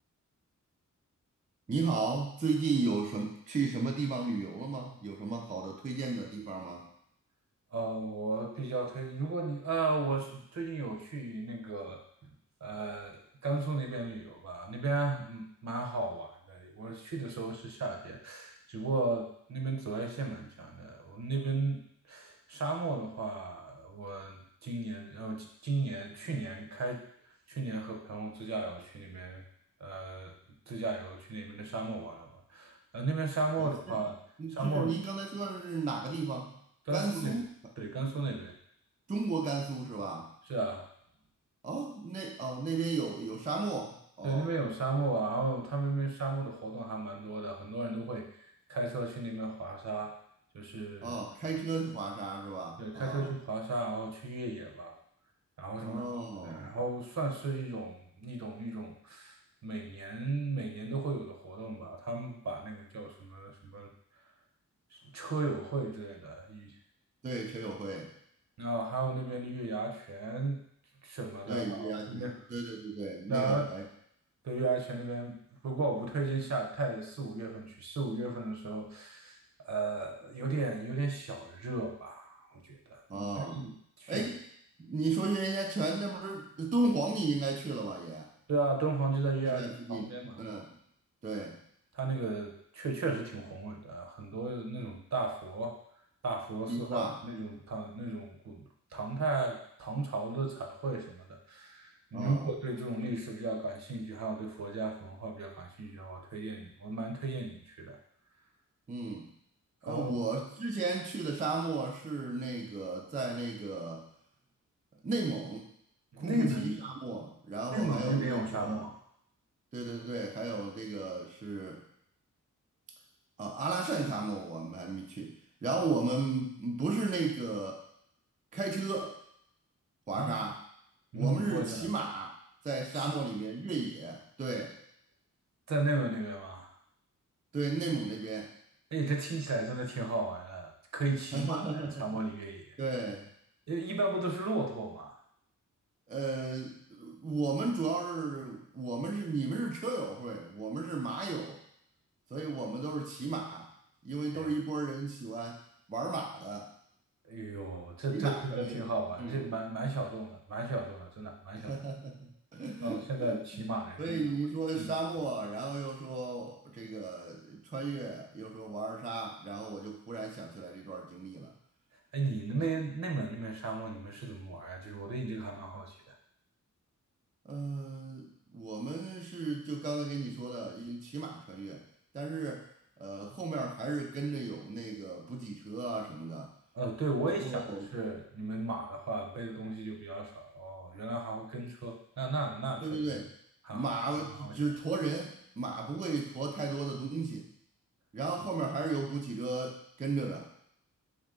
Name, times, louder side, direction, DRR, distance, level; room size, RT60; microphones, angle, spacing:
voice 1, 1.7-6.9 33.6-34.0 34.4-36.5 36.9-37.5 39.1-40.3 41.6-44.5 51.0-53.3 55.8-56.8 67.2-68.1 71.5-73.8 83.1-83.7 84.1-84.4 84.8-88.3 89.4-90.0 90.4-90.8 91.2-91.6 96.7-97.2 102.1-102.5 108.9-109.3 109.8-114.1 115.0-115.7 116.2-118.8 119.7-121.8 123.4-127.8 128.5-129.2 130.1-130.6 131.1-132.3 132.6-134.8 137.5-138.5 141.3-142.0 142.8-143.3 146.1-151.6 152.3-153.7 154.0-155.6 155.9-156.7 158.1-158.8 159.2-159.5 161.5-163.6 164.0-171.5 172.5-172.7 177.4-181.8 182.1-182.7 183.0-186.5 187.3-187.9 192.8-193.3 193.7-197.5 198.1-200.5, right 3 dB, 25° right, 1 dB, 0.4 m, -35 dB
voice 2, 7.7-12.3 12.6-21.8 22.1-27.0 27.5-29.4 29.8-30.3 30.7-34.2 34.5-34.9 36.9-37.4 37.8-38.5 40.5-40.9 44.2-48.4 48.7-50.2 50.5-51.2 52.8-55.0 55.6-56.0 56.4-63.9 64.9-66.7 68.6-70.6 71.0-72.3 73.3-73.7 74.4-79.4 79.6-84.3 88.5-89.6 89.9-90.4 91.9-95.8 96.2-108.0 109.8-110.3 116.1-116.8 117.7-119.0 130.1-130.4 131.1-131.9 132.9-133.1 135.7-136.7 138.9-141.6 141.9-142.8 143.7-145.2 154.3-154.5 157.3-161.7 162.8-164.3 164.7-164.9 172.1-176.1 186.7-187.6 187.9-192.9 193.6-193.9 194.4-194.5, right 3 dB, 60° right, 2 dB, 0.7 m, -35 dB
3.8 x 2.7 x 3.6 m, 0.69 s
wide cardioid pair, 155°, 31 cm